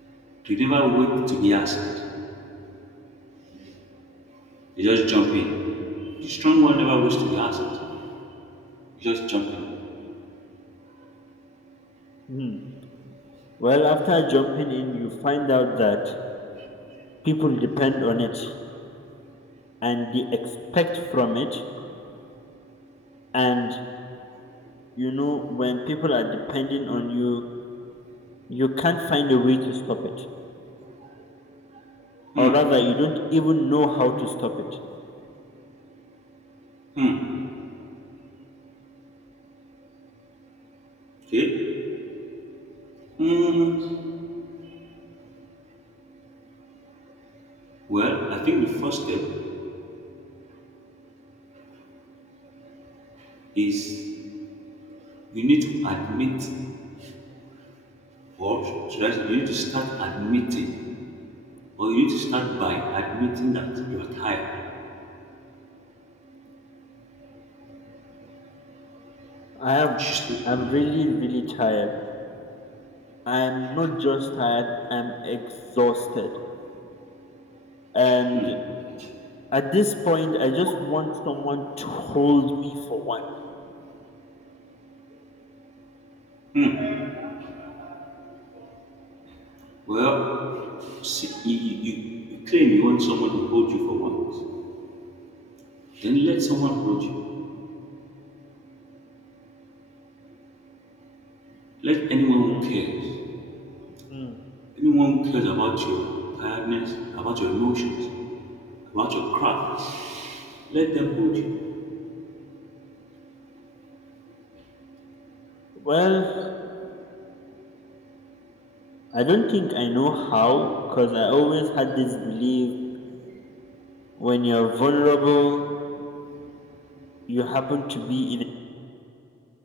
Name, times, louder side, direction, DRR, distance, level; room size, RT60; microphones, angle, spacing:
voice 1, 0.5-1.8 4.8-5.5 6.2-7.5 9.0-9.6 32.4-32.5 37.0-37.2 41.3-41.5 43.2-43.8 47.9-49.2 53.6-53.9 55.3-56.3 58.4-58.6 58.9-60.7 61.8-64.4 70.0-70.7 78.3-78.5 86.5-87.3 87.8-87.9 89.9-90.2 91.0-92.0 92.5-94.1 96.0-97.0 101.8-102.9 104.8-106.1 106.4-106.9 107.1-107.8 108.9-110.3 110.7-111.3, right 1 dB, 35° right, 3 dB, 2.1 m, -22 dB
voice 2, 13.6-16.1 17.2-18.5 19.8-20.2 20.7-21.6 23.3-23.8 25.0-27.4 28.5-30.2 32.4-34.5 69.6-70.0 70.5-71.9 73.3-75.4 75.8-76.3 77.9-78.5 79.5-83.2 102.4-102.6 104.1-104.4 115.8-116.5 119.1-122.7 124.2-125.6 127.3-128.4, left 2 dB, 35° left, 7 dB, 0.9 m, -22 dB
24.0 x 21.5 x 5.7 m, 2.9 s
head